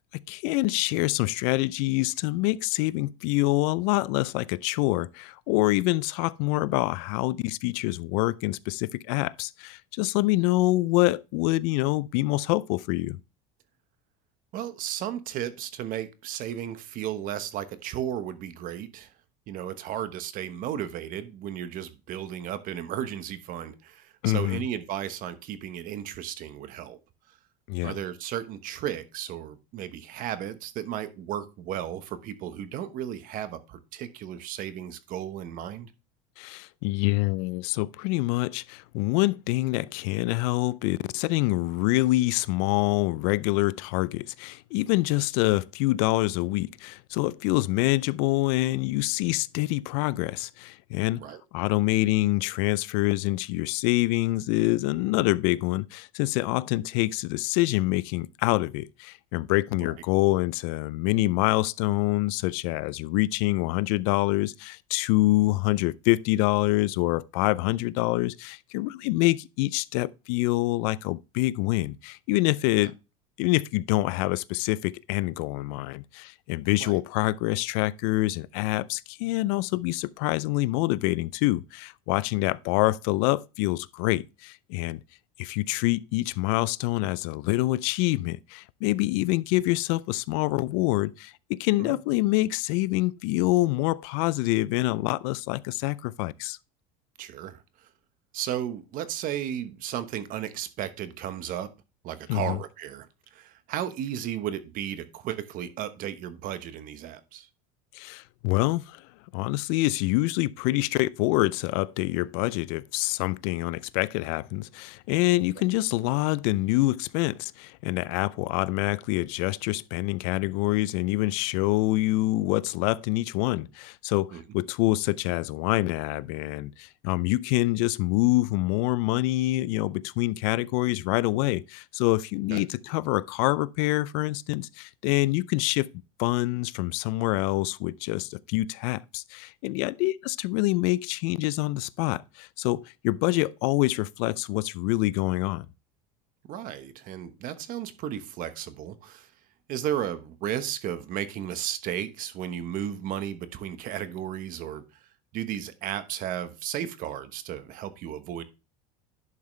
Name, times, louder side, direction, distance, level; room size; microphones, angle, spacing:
voice 1, 0.1-13.2 24.2-24.6 27.7-28.0 36.4-72.9 73.4-85.0 85.4-96.6 102.3-102.6 107.9-109.0 109.3-135.9 136.2-145.7, left 19 dB, 70° left, 0.5 m, -26 dB
voice 2, 14.5-19.1 19.5-27.0 27.8-35.9 51.2-51.4 76.8-76.9 91.8-92.0 97.2-97.6 98.3-101.7 102.0-107.5 124.3-124.4 132.5-132.6 146.5-149.3 149.7-154.8 155.3-158.4, right 11 dB, 45° right, 1.1 m, -34 dB
11.0 x 5.7 x 3.2 m
supercardioid pair, 135°, 19 cm